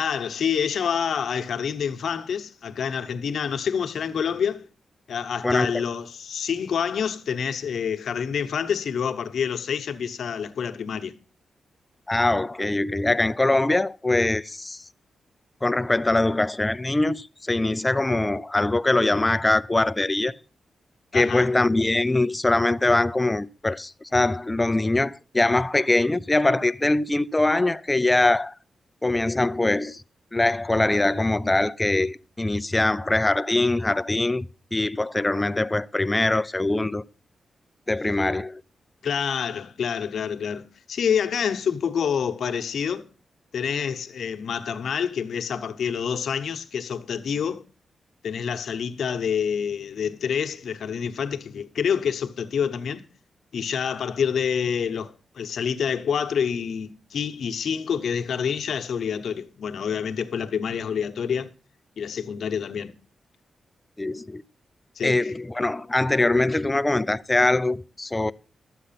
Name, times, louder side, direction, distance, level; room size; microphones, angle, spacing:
voice 1, 0.0-4.7 5.1-11.1 21.1-21.5 39.0-43.1 43.5-47.6 48.2-53.0 53.5-61.5 62.0-62.9 65.0-65.2, left 7 dB, 75° left, 1.0 m, -27 dB
voice 2, 5.4-5.8 12.1-14.8 15.6-20.3 21.1-28.5 29.0-30.0 30.3-34.5 34.7-37.0 37.9-38.6 64.0-64.4 65.0-68.3, left 2 dB, 20° left, 0.4 m, -22 dB
12.0 x 7.9 x 5.8 m
cardioid pair, 90°, 0 cm